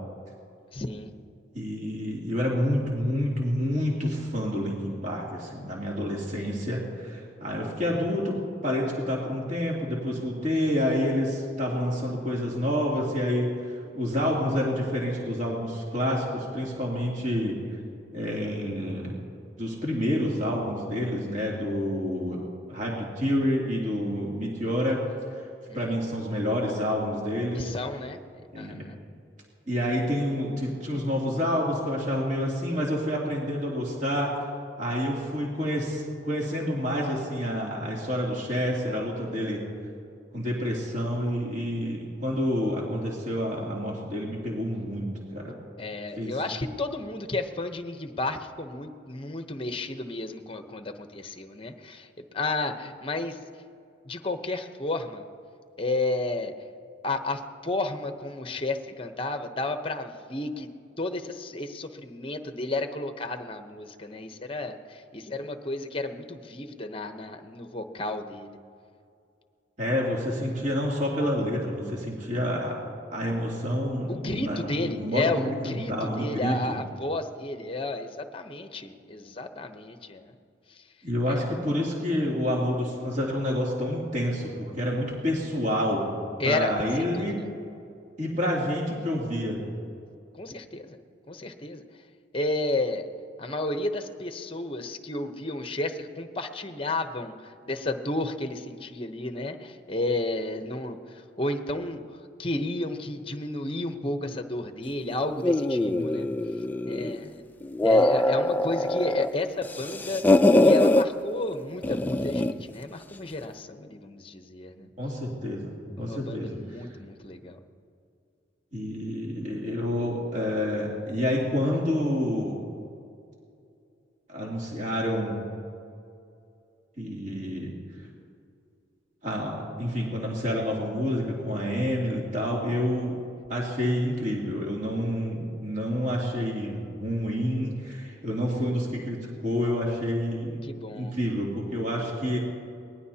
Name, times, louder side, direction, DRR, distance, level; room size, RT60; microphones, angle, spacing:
voice 1, 0.7-1.1 25.7-25.8 27.5-28.2 28.6-29.0 45.8-53.4 54.0-55.2 55.8-56.5 57.0-60.7 61.0-68.6 74.1-80.3 81.3-81.4 86.4-86.7 87.0-87.5 90.3-91.0 91.3-91.8 92.3-93.1 93.4-106.3 106.9-107.4 107.8-110.2 110.5-114.9 116.0-117.6 140.6-141.1, left 2 dB, 30° left, 7 dB, 0.8 m, -32 dB
voice 2, 1.5-17.6 18.1-19.1 19.6-25.0 25.3-25.4 25.7-27.7 28.5-28.9 29.7-34.3 34.8-39.6 40.3-45.5 46.2-46.4 69.8-72.7 73.1-76.8 81.0-86.1 86.4-87.4 88.2-89.6 105.9-106.1 115.0-116.6 118.7-122.6 124.3-125.4 127.0-127.7 129.2-133.2 133.5-140.6 140.9-142.4, equal, 40° right, -3 dB, 2.8 m, -28 dB
sound 1, 105.4-107.2 107.6-109.3 109.6-111.1 111.8-112.6, left 1 dB, 10° left, 0.4 m, -22 dB
23.0 x 19.0 x 2.8 m, 2.4 s
head